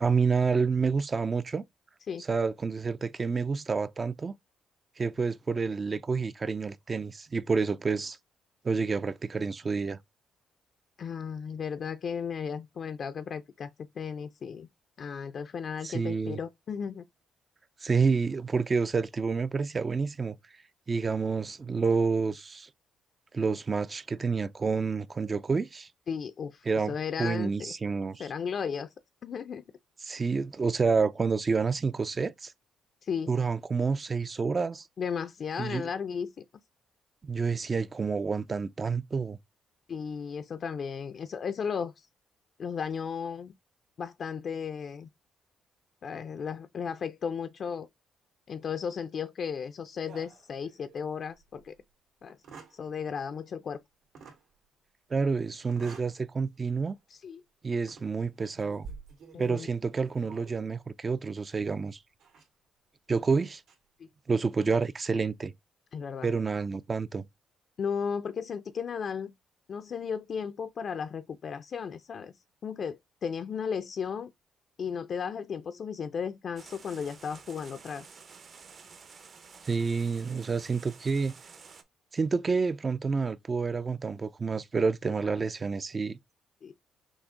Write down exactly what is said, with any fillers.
A mí Nadal me gustaba mucho, o Sí. sea, con decirte que me gustaba tanto que pues por él le cogí cariño al tenis y por eso pues lo llegué a practicar en su día. Ah, es verdad que me habías comentado que practicaste tenis y... Ah, entonces fue nada el que te Sí, inspiró. sí, porque o sea, el tipo me parecía buenísimo. Y digamos, los, los match que tenía con, con Djokovic Sí, uff, eso eran era, sí, buenísimos. serán gloriosos. Sí, o sea, cuando se iban a cinco sets, Sí, duraban como seis horas. demasiado, Y yo, eran larguísimos. yo decía, ¿y cómo aguantan tanto? Y eso también, eso, eso los, los dañó bastante, ¿sabes? Les, les afectó mucho en todos esos sentidos que esos sets de seis siete horas, porque ¿sabes? Eso degrada mucho el cuerpo. Claro, es un desgaste continuo Sí. y es muy pesado, pero Ujú. siento que algunos lo llevan mejor que otros. O sea, digamos, Djokovic Sí, lo supo llevar excelente, es verdad. pero Nadal no tanto. No, porque sentí que Nadal no se dio tiempo para las recuperaciones, ¿sabes? Como que tenías una lesión y no te das el tiempo suficiente de descanso cuando ya estabas jugando otra vez. Sí, o sea, siento que, siento que de pronto Nadal pudo haber aguantado un poco más, pero el tema de las lesiones sí, Sí.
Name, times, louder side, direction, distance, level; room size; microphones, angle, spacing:
voice 1, 0.0-1.6 2.3-4.3 5.0-8.2 8.6-10.0 15.8-16.4 17.8-20.4 20.9-22.7 23.3-25.9 26.7-28.3 30.0-32.5 33.3-34.9 35.6-35.9 37.2-39.4 55.1-57.0 57.6-58.9 59.4-62.0 63.1-63.6 64.3-65.5 66.2-67.3 79.7-81.3 82.1-86.2, right 4 dB, 35° right, 0.3 m, -29 dB
voice 2, 11.0-13.7 14.0-14.7 15.0-17.0 26.1-27.7 28.2-28.9 29.2-29.6 33.0-33.3 35.0-36.3 39.9-42.1 42.6-43.5 44.0-45.1 46.0-47.9 48.5-51.7 52.2-52.4 52.7-53.8 57.1-57.4 59.3-59.7 65.9-66.3 67.8-69.3 69.7-72.3 72.6-74.3 74.8-78.0 86.6-86.7, left 6 dB, 55° left, 0.4 m, -35 dB
sound 1, 50.0-51.1 51.5-51.6 52.3-52.8 54.1-54.4 55.6-56.2 56.6-56.8 57.7-58.1 58.4-60.8 62.2-62.4 63.4-63.7, right 5 dB, 80° right, 2.1 m, -49 dB
sound 2, 76.6-81.8, right 5 dB, 50° right, 0.7 m, -51 dB
6.1 x 2.0 x 3.6 m
cardioid pair, 90°, 0 cm